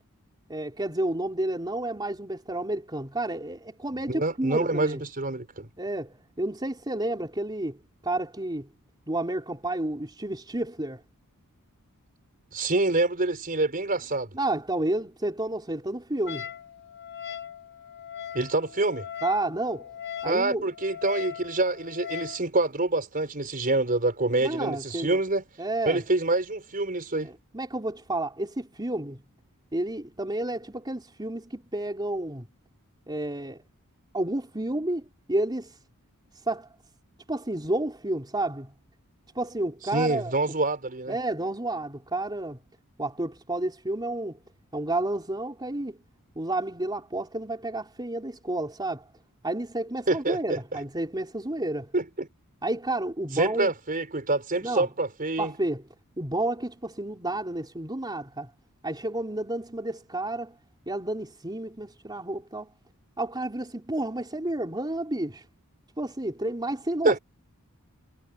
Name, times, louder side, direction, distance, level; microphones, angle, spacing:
voice 1, 0.5-5.0 5.8-7.8 8.0-8.7 9.1-11.0 14.3-16.5 19.2-19.9 20.2-20.7 24.4-25.2 25.6-26.0 27.2-29.2 29.7-32.5 33.1-33.6 34.1-35.7 36.5-36.7 37.3-38.7 39.3-40.3 41.1-42.6 43.0-44.4 44.7-46.0 46.4-49.1 49.4-51.9 52.6-53.7 54.6-54.9 55.4-55.8 56.2-58.5 58.8-60.6 60.9-62.7 63.2-65.4 66.0-67.2, right 1 dB, 20° right, 4.1 m, -30 dB
voice 2, 4.1-5.7 12.5-14.3 18.3-19.0 20.3-25.4 25.8-27.3 39.9-41.2 50.1-50.8 51.9-52.3 53.3-55.5 67.0-67.2, right 2 dB, 40° right, 5.2 m, -26 dB
Wind instrument woodwind instrument, 16.3-22.4, left 9 dB, 55° left, 6.5 m, -39 dB
head